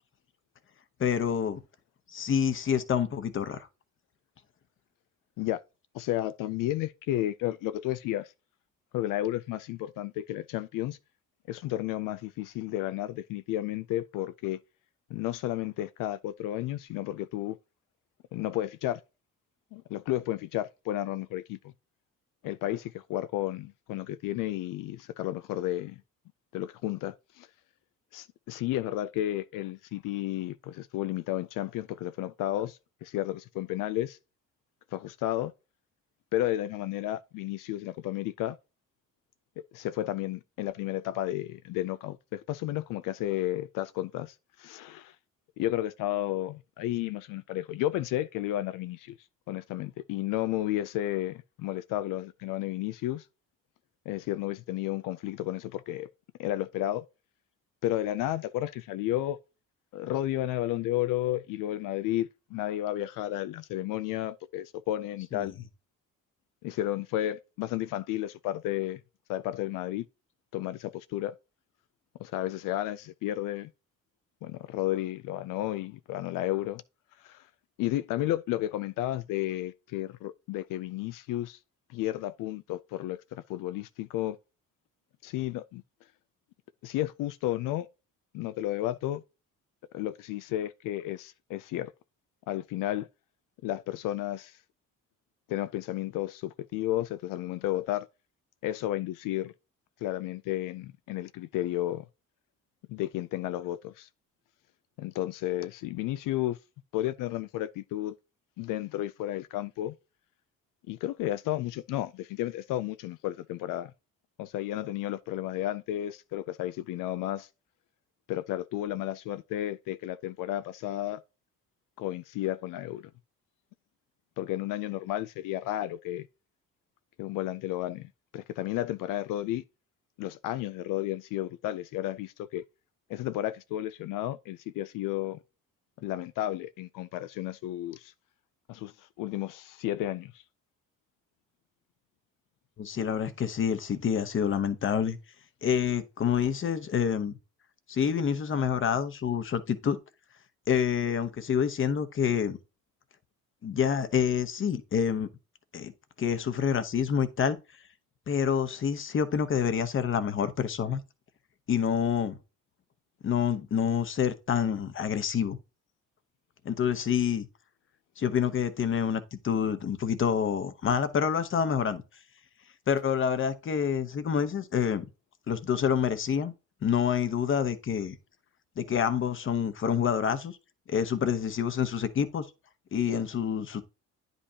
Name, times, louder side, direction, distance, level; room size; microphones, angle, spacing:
voice 1, 1.0-1.6 2.1-3.6 65.3-65.5 142.8-145.2 145.6-147.3 147.9-150.0 150.7-152.6 153.6-155.3 155.7-155.9 156.2-157.6 158.3-161.0 161.7-162.4 163.2-165.6 166.6-167.5 168.2-172.0 172.9-175.0 175.5-176.5 176.8-178.2 178.8-180.6 180.9-182.5 182.9-183.8, left 8 dB, 40° left, 1.0 m, -27 dB
voice 2, 5.9-8.3 8.9-11.0 11.5-14.6 15.1-17.6 18.3-19.0 19.7-21.6 22.4-26.0 26.5-27.5 28.1-34.2 34.9-35.5 36.3-38.6 39.7-45.1 45.6-49.2 49.5-53.3 54.1-56.1 56.4-57.0 57.8-59.4 59.9-65.5 66.6-69.0 69.3-70.0 70.5-71.3 72.2-73.7 74.4-76.8 77.2-77.5 77.8-81.6 81.9-84.4 85.2-85.8 86.8-87.9 88.3-89.2 89.9-91.9 92.5-93.1 93.6-94.6 95.5-98.1 98.6-99.5 100.0-102.0 102.9-104.1 105.0-106.6 106.9-108.2 108.6-109.9 110.9-113.9 114.4-117.5 118.3-121.2 122.0-123.1 124.4-126.3 127.2-129.6 130.2-132.6 133.1-135.4 136.0-138.1 138.7-140.4, left 14 dB, 85° left, 0.5 m, -32 dB
10.0 x 5.3 x 2.8 m
cardioid pair, 135°, 32 cm